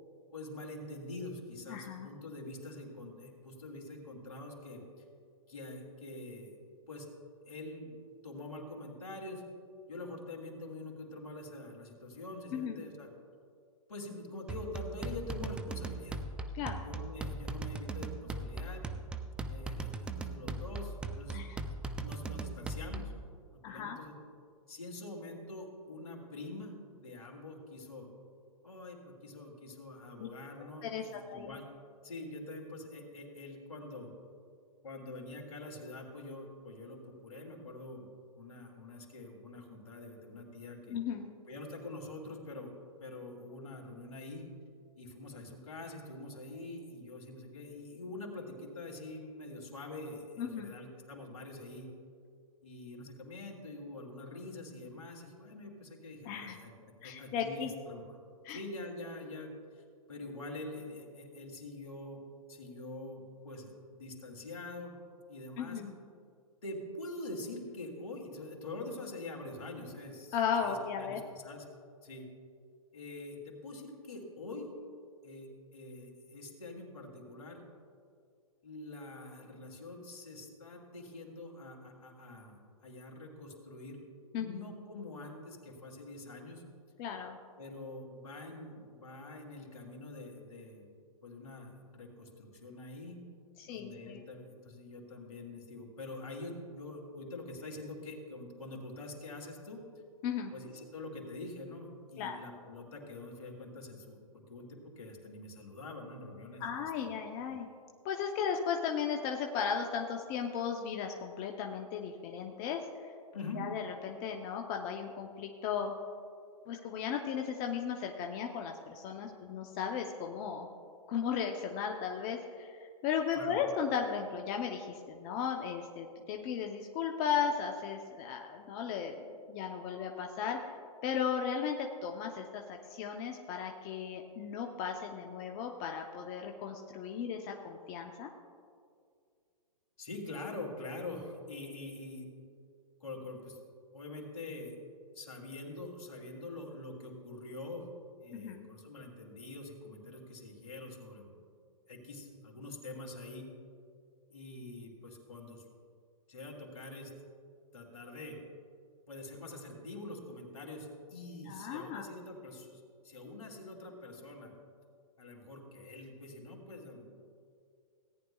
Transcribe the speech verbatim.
pues, malentendidos, quizás, Ajá. puntos de vistas encon eh, puntos de vista encontrados que que hay que, pues, él tomó mal comentarios, yo a lo mejor también tomé uno que otro mal esa la situación, se siente, o Ujú. sea, pues, como te digo, tanto él y yo tenemos responsabilidad. Claro. Yo no me yo no me evito de responsabilidad, eh, entre los dos, entonces, nos nos distanciamos, rápidamente. Ajá. Entonces, si en su momento una prima de ambos quiso, ay, pues, quiso quiso abogar, ¿no? Perezas ahí. Igual sí, yo también, pues, e e él cuando cuando venía acá a la ciudad, pues, yo pues, yo lo procuré, me acuerdo una una vez que hubo una juntada de de una tía que, Ujú. pues, ya no está con nosotros, pero pero hubo una reunión ahí, y fuimos a su casa, estuvimos ahí, y yo sí, no sé qué, y hubo una platiquita así medio suave, en Ujú. general, estábamos varios ahí, y un acercamiento, y hubo algunas risas y demás, y bueno, yo pensé que dije: "A a De aquí aquí esto". Sí, ya ya ya, pero igual él él él él siguió siguió, pues, distanciado y demás. Ujú. Te puedo decir que hoy, te estoy hablando de eso hace ya varios años, es seis, Ah, ya siete años ves. quizás, sí. Eh, te puedo decir que hoy, eh eh, este año en particular, la relación se está tejiendo a a a a a ya reconstruir, Ujú. no como antes, que fue hace diez años, Claro. pero va en va en el camino de de, pues, de una reconstrucción ahí, Sí, donde él sí. también entonces, yo también les digo pero ahí yo yo ahorita lo que está diciendo que cuando cuando preguntabas: "¿Qué haces tú?", pues, Ujú. hice todo lo que te dije, ¿no? Y la Claro. pelota quedó, al final de cuentas, en su porque hubo un tiempo que hasta ni me saludaba, ¿no? En reuniones, Ay, este ay, ay. Pues, es que después también de estar separados tantos tiempos, vidas completamente diferentes, pues, ya de Ujú. repente, ¿no? Cuando hay un conflicto, pues, como ya no tienes esa misma cercanía con las personas, pues, no sabes cómo cómo reaccionar, tal vez. Pero, ¿me Claro. puedes contar? Por ejemplo, ya me dijiste, ¿no? Este, te pides disculpas, haces, ah, ¿no? Le ya no vuelve a pasar, pero, ¿realmente tomas estas acciones para que no pasen de nuevo, para poder reconstruir esa confianza? Sí, claro, claro. Y y y con con, pues, obviamente, sabiendo sabiendo lo lo que ocurrió, eh, Ujú. con esos malentendidos y comentarios que se dijeron sobre equis, algunos temas ahí, y, pues, cuando s se llega a tocar es tratar de, pues, de ser más asertivo en los comentarios. Y si aún así Ah. la otra perso si aún así la otra persona, a lo mejor que él, pues, si no, pues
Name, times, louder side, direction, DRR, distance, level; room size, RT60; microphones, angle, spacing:
voice 1, 0.3-5.0 5.5-6.6 6.9-7.1 7.4-8.0 8.2-9.4 9.9-13.1 13.9-16.2 16.7-18.8 19.5-21.4 22.0-23.1 23.5-24.1 24.7-28.1 28.6-31.7 32.0-34.1 34.8-38.1 38.3-41.0 41.5-44.5 45.0-51.9 52.6-58.0 58.5-59.5 60.1-62.2 62.5-64.9 65.3-65.8 66.6-71.6 72.0-72.3 72.9-74.7 75.2-77.6 78.6-84.0 84.3-86.6 87.6-90.9 91.2-93.2 93.7-99.8 100.5-107.2 107.5-107.6 113.3-113.6 123.3-123.6 140.0-142.3 143.0-143.6 143.9-144.8 145.1-147.9 148.2-151.3 151.9-153.5 154.3-155.6 156.3-157.1 157.7-158.4 159.1-164.5 165.2-167.0, left 2 dB, 70° left, 1 dB, 2.9 m, -45 dB
voice 2, 1.7-2.1 12.5-12.8 16.5-16.8 21.3-21.6 23.6-24.0 30.2-30.3 30.8-31.6 40.9-41.3 50.4-50.7 56.2-56.6 57.0-57.7 58.4-58.6 65.6-65.9 70.3-71.2 84.3-84.6 87.0-87.4 93.6-94.2 100.2-100.5 102.2-102.4 106.6-107.7 108.0-113.1 113.6-115.9 116.7-120.7 121.1-130.7 131.0-138.3 148.3-148.7 161.4-162.1, left 7 dB, 35° left, 2 dB, 0.8 m, -36 dB
sound 1, 14.5-23.2, right 3 dB, 5° right, 0.3 m, -39 dB
17.5 x 10.0 x 2.3 m, 2.3 s
hypercardioid pair, 130°, 19 cm